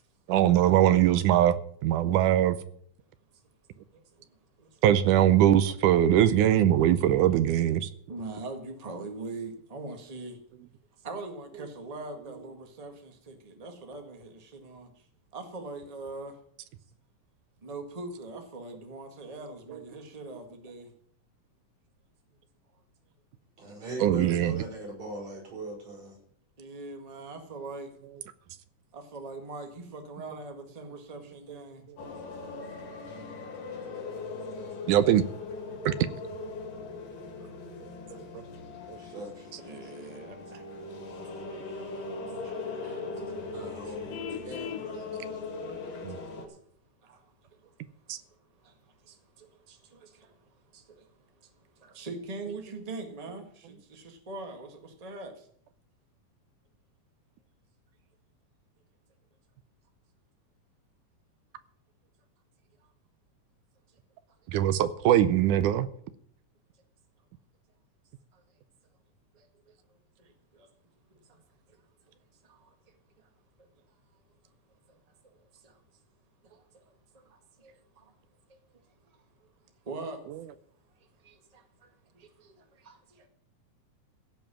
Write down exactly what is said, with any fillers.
I don't know if I want to use my my live touchdown boost for this game or wait for the other games. Nah, you probably wait. I want to see. I really want to catch a live that low receptions ticket. That's what I've been hitting shit on. I feel like uh no Puka. I feel like Devontae Adams might get his shit out today. And they oh, yeah. That nigga the ball like twelve times. Yeah, man. I feel like I feel like Mike, he fucking around and have a ten reception game. Y'all think? Shit, King, what you think, man? It's your squad. What's what's the haps? Give us a plate, nigga. What?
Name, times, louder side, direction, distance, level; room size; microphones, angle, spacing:
voice 1, 0.3-2.6 4.8-7.9 24.0-24.6 34.9-35.2 35.8-35.9 38.9-39.0 46.0-46.2 48.1-48.2 64.5-65.9, right 11 dB, 75° right, 2.1 m, -22 dB
voice 2, 3.9-4.8 8.1-10.4 11.0-15.0 15.3-16.4 17.6-20.9 22.7-22.8 26.6-27.9 28.9-31.8 39.6-40.6 41.5-41.6 41.9-42.0 42.4-43.9 44.7-44.8 46.1-46.6 47.0-47.2 47.5-47.7 48.1-55.5 68.3-68.4 69.3-69.7 70.2-70.7 71.1-71.4 71.7-72.1 72.4-72.7 73.2-73.3 73.6-73.7 74.9-75.0 75.2-75.8 76.4-78.1 78.5-78.6 79.1-79.5 79.8-80.2 80.9-83.3, right 3 dB, 20° right, 1.0 m, -43 dB
voice 3, 23.6-26.2 38.1-38.2 39.0-39.5 43.5-45.4, right 2 dB, 55° right, 7.0 m, -41 dB
sound 1, 32.0-46.5, left 3 dB, 85° left, 4.3 m, -39 dB
Vehicle horn car horn honking, 44.1-44.9, left 10 dB, 65° left, 1.7 m, -38 dB
16.0 x 5.4 x 8.8 m
omnidirectional pair, 3.8 m